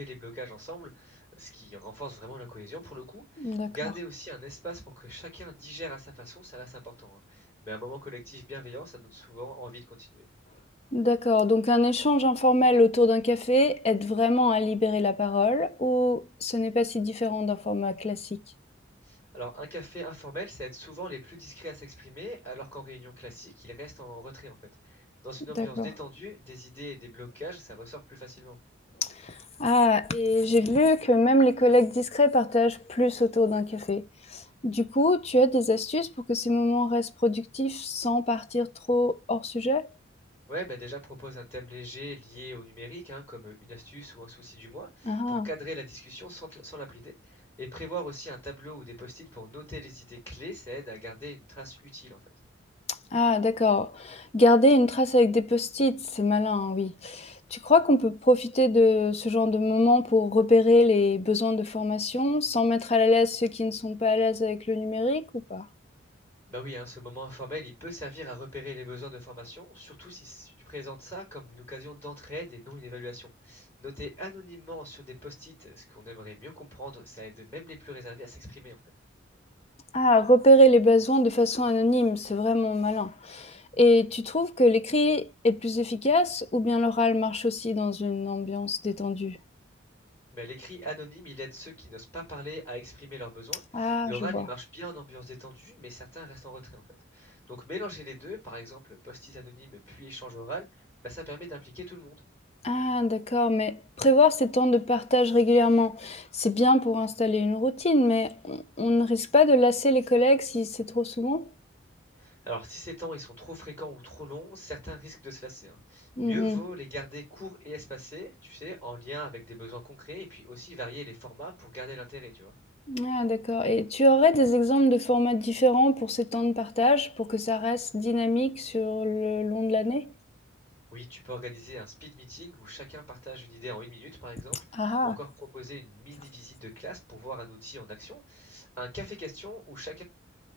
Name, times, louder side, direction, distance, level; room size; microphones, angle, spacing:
voice 1, 0.0-10.3 19.0-24.6 24.8-28.6 40.5-52.2 66.5-78.8 90.3-96.8 97.1-100.7 101.0-102.2 112.1-122.6 130.9-140.0, equal, 10° left, 4.2 m, -41 dB
voice 2, 3.4-3.7 10.9-18.4 25.6-25.9 29.0-29.3 29.6-34.0 34.3-39.9 45.1-45.5 53.1-65.2 65.5-65.7 79.9-89.4 93.7-94.5 102.6-111.5 116.2-116.6 122.9-130.1 134.7-135.2, left 1 dB, 30° left, 0.6 m, -23 dB
7.4 x 3.2 x 5.4 m
head